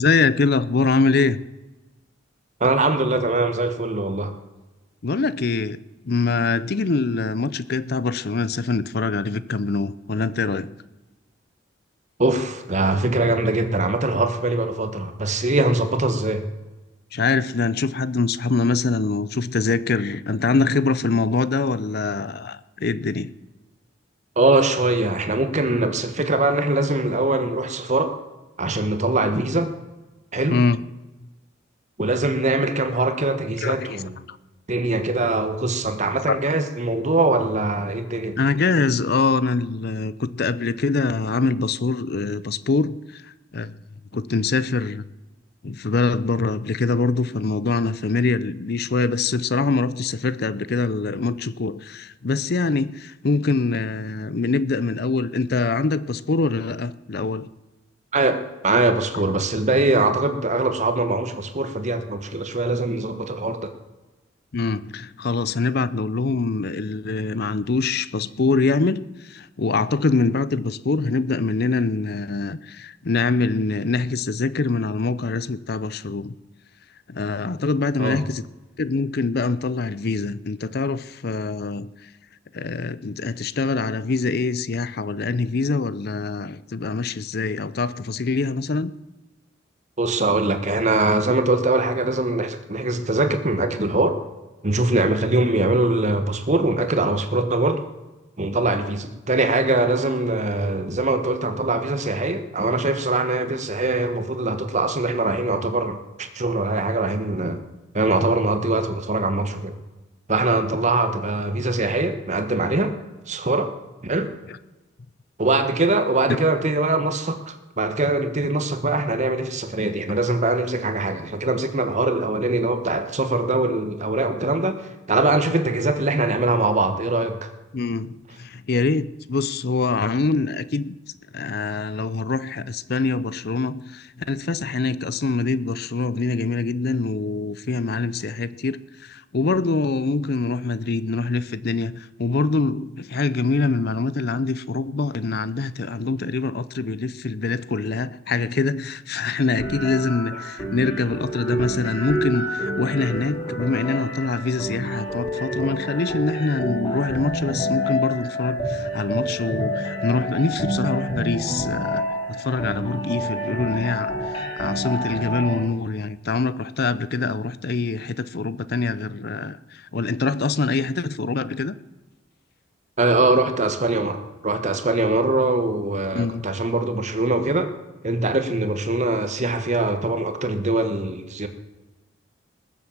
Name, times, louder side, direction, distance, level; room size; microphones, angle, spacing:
voice 1, 0.0-1.4 5.0-5.8 6.0-10.7 17.1-23.3 30.5-30.8 33.6-34.0 34.3-34.4 36.3-36.4 38.4-43.8 44.1-45.1 45.6-57.5 64.5-76.4 77.1-78.4 78.8-82.1 82.5-88.9 114.5-114.6 116.3-116.4 127.7-130.9 131.3-171.7 176.1-176.5, left 4 dB, 55° left, 0.6 m, -24 dB
voice 2, 2.6-4.3 12.2-16.4 24.4-28.2 28.6-29.7 30.3-30.6 32.0-34.1 34.7-38.4 58.1-63.7 78.0-78.2 90.0-94.2 94.6-97.8 98.4-107.6 107.9-109.7 110.3-112.9 113.3-113.7 114.0-114.3 115.4-127.5 173.0-177.7 178.0-181.5, right 2 dB, 40° right, 1.5 m, -22 dB
sound 1, 149.6-165.6, equal, 30° left, 3.8 m, -28 dB
20.0 x 7.8 x 7.3 m
head